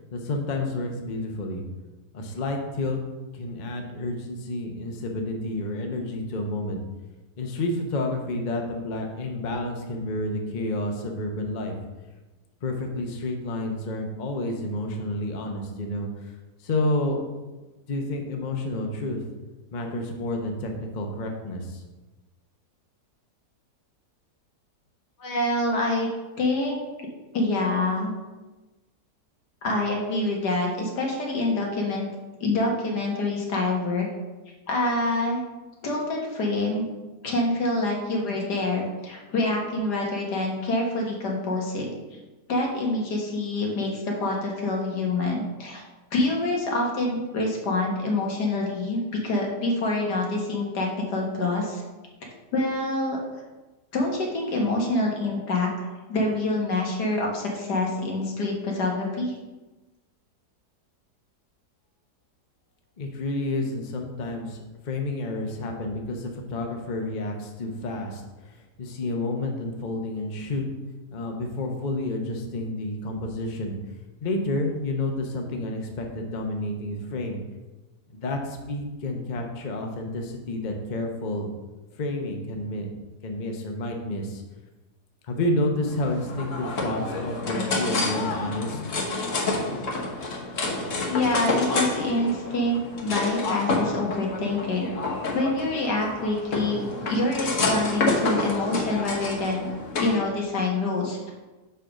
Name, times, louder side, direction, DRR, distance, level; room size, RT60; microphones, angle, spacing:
voice 1, 0.1-1.6 2.1-3.0 3.3-6.8 7.4-11.7 12.6-16.3 16.6-17.3 17.9-19.2 19.7-21.8 63.0-70.6 71.1-73.8 74.2-77.4 78.2-81.5 81.9-84.4 85.3-88.8, left 2 dB, 35° left, 2 dB, 0.8 m, -30 dB
voice 2, 25.2-26.1 26.4-27.1 27.3-28.1 29.6-32.1 32.4-34.1 34.7-35.4 35.8-36.8 37.2-41.9 42.5-45.8 46.1-51.8 52.5-53.2 53.9-59.4 91.1-94.9 95.3-99.7 100.0-101.3, left 2 dB, 90° left, -1 dB, 2.0 m, -26 dB
sound 1, 85.9-100.2, left 2 dB, 55° left, 1.3 m, -29 dB
5.1 x 4.7 x 6.1 m, 1.1 s
omnidirectional pair, 1.7 m